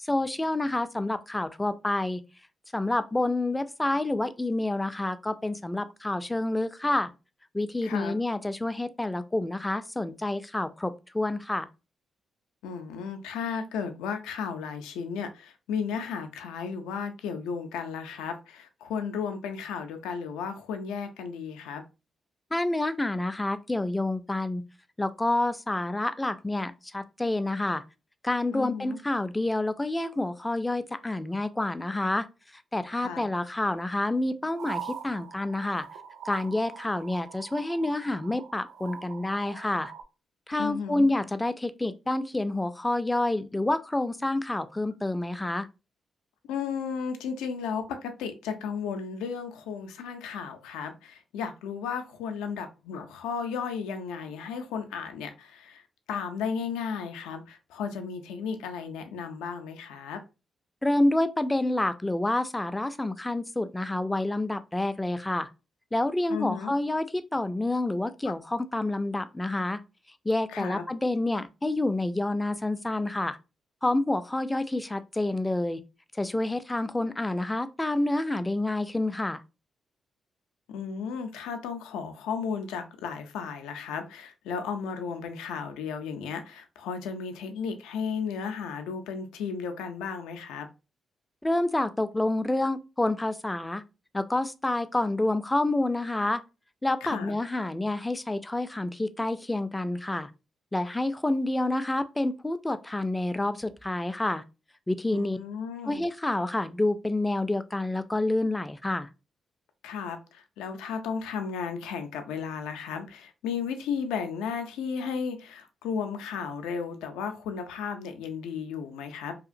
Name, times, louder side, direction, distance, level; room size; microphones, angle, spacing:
voice 1, 0.0-2.2 2.7-7.1 7.5-11.7 22.5-24.6 25.0-27.8 28.2-32.3 32.7-35.9 36.2-39.9 40.5-45.7 60.8-65.5 65.9-69.8 70.2-73.4 73.8-75.8 76.2-79.4 91.4-93.8 94.1-96.4 96.8-100.3 100.7-104.4 104.9-105.4 105.9-109.1, left 2 dB, 15° left, 0.3 m, -28 dB
voice 2, 7.8-8.1 12.6-21.8 28.5-29.0 32.9-33.2 40.6-41.1 46.5-60.2 66.3-66.7 68.2-68.3 70.5-70.8 80.7-90.7 97.0-97.3 105.1-106.0 109.8-119.4, left 6 dB, 85° left, 0.4 m, -34 dB
sound 1, 34.5-40.0, right 6 dB, 80° right, 0.4 m, -42 dB
2.8 x 2.4 x 2.5 m
supercardioid pair, 45°, 0 cm